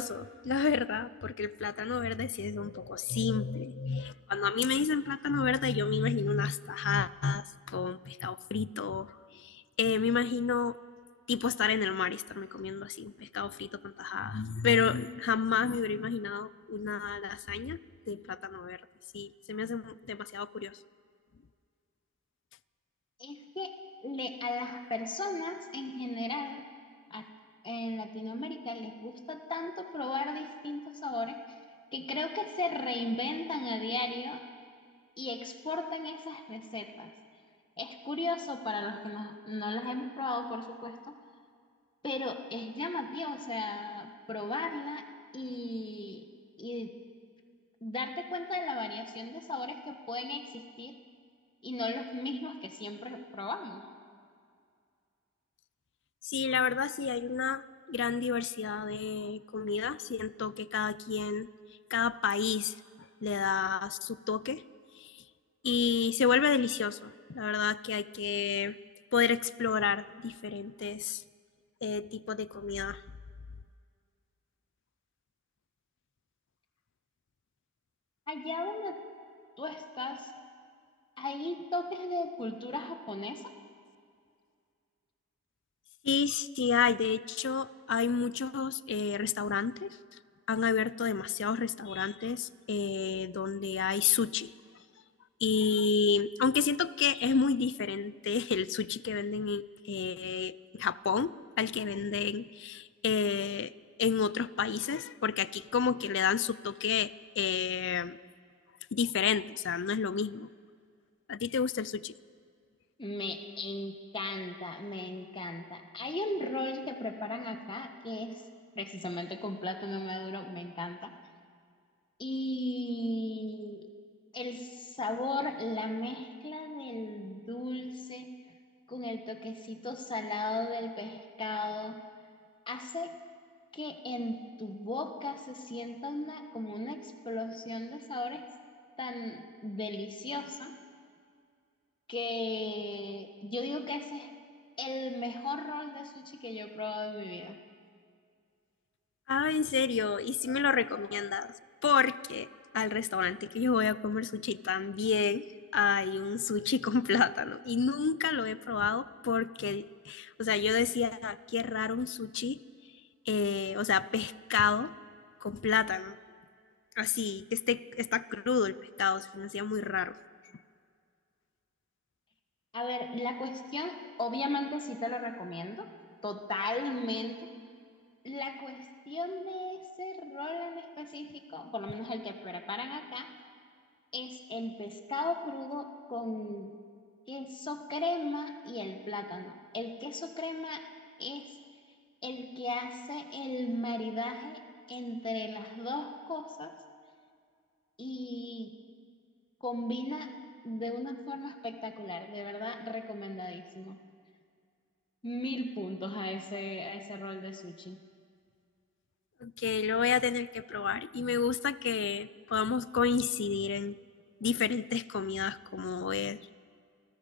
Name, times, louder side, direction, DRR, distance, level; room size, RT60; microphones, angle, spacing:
voice 1, 0.0-10.8 11.3-17.8 18.1-18.8 19.1-20.8 56.2-57.6 57.9-61.5 61.9-62.7 63.2-64.6 65.0-65.1 65.6-68.8 69.1-71.2 71.8-73.0 86.0-89.9 90.5-94.5 95.4-103.7 104.0-108.2 108.9-110.5 111.3-112.1 149.3-151.6 151.8-152.5 152.7-155.5 155.7-162.6 163.3-165.0 165.4-166.2 167.0-170.2 209.4-214.0 214.4-216.5, left 6 dB, 60° left, 18 dB, 0.5 m, -30 dB
voice 2, 23.2-23.7 24.0-26.6 27.1-27.3 27.6-31.4 31.9-34.4 35.2-37.1 37.8-41.0 42.0-45.0 45.3-46.2 46.6-46.9 47.8-50.9 51.6-53.9 78.3-79.0 79.6-80.3 81.2-83.4 113.0-118.4 118.7-121.1 122.2-123.9 124.3-128.3 128.9-132.0 132.7-133.1 133.7-138.4 139.0-140.7 142.1-144.3 144.8-147.6 172.7-175.9 176.2-177.5 178.2-183.3 184.1-186.7 187.3-190.8 191.2-191.5 192.2-194.6 194.9-196.7 198.0-198.7 199.6-200.3 200.6-204.0 205.2-208.0, left 2 dB, 25° left, 6 dB, 1.4 m, -36 dB
28.5 x 19.0 x 5.3 m, 2.2 s
head